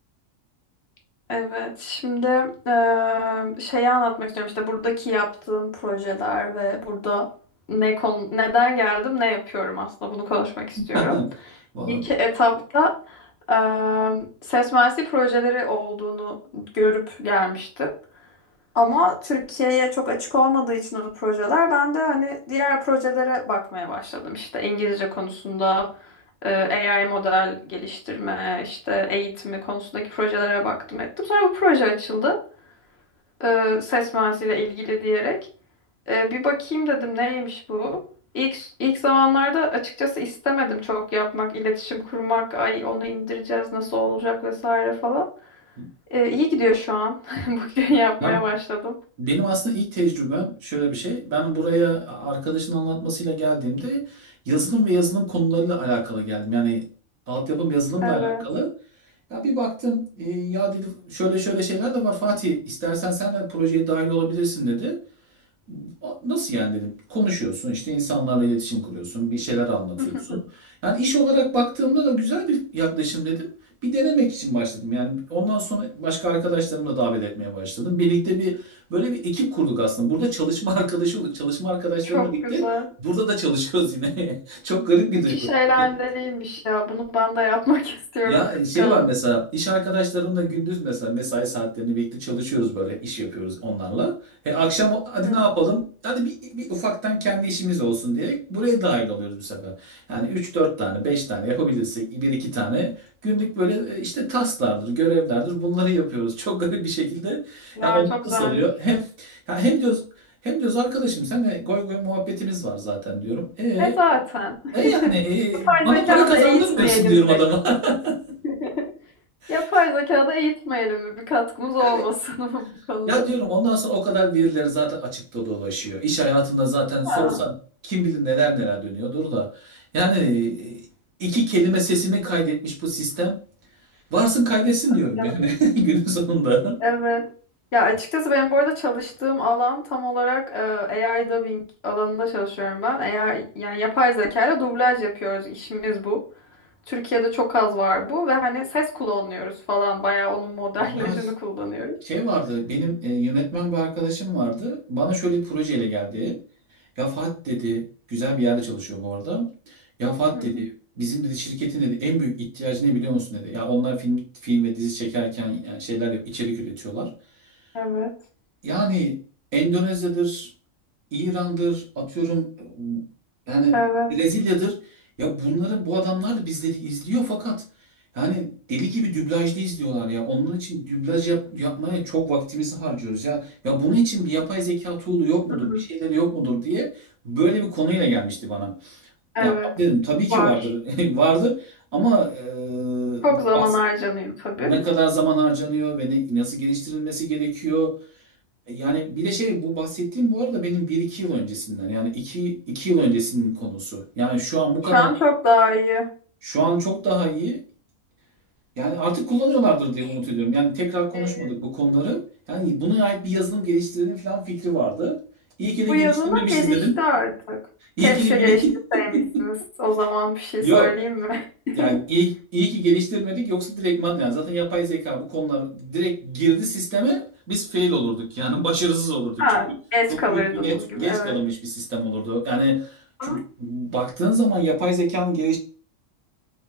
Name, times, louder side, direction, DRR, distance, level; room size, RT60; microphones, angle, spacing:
voice 1, 1.3-7.3 7.7-11.2 11.9-17.9 18.7-25.9 26.4-32.4 33.4-35.4 36.1-38.0 38.3-45.3 46.1-48.9 58.0-58.4 70.0-70.4 82.0-82.9 85.3-88.5 88.8-89.1 95.2-95.5 107.8-108.6 113.8-115.1 115.6-117.4 118.4-118.8 119.5-123.3 127.1-127.4 135.2-135.3 136.8-137.3 137.7-146.2 146.9-151.9 160.3-160.6 167.7-168.1 173.7-174.1 185.6-185.8 189.3-189.7 190.3-190.6 193.2-194.7 204.9-206.1 211.1-211.5 215.9-217.6 218.0-218.6 218.9-221.9 229.4-231.4 233.2-233.4, left 2 dB, 55° left, 2 dB, 1.0 m, -23 dB
voice 2, 10.9-11.3 11.7-12.0 45.8-45.9 48.2-48.4 49.2-56.8 57.3-58.7 59.3-65.0 65.7-70.0 70.3-70.4 70.8-73.5 73.8-82.6 83.0-85.4 88.2-94.1 94.4-102.9 103.2-110.0 110.4-113.9 114.7-118.2 119.4-119.5 121.8-122.0 123.1-127.5 127.8-130.8 131.2-133.4 134.1-136.8 150.9-151.2 152.0-156.4 157.0-157.8 158.1-159.5 160.0-160.7 161.0-167.1 168.6-169.2 169.5-170.5 171.1-173.0 173.5-173.8 174.1-174.8 175.2-177.6 178.1-186.9 187.2-189.0 189.4-193.6 194.6-197.9 198.7-205.1 206.4-207.6 208.8-212.2 212.5-215.2 215.6-217.0 218.0-219.4 220.6-220.9 221.7-229.4 230.1-232.9 233.2-235.6, right 2 dB, 80° right, 0 dB, 1.6 m, -23 dB
3.9 x 3.1 x 2.2 m, 0.39 s
omnidirectional pair, 1.4 m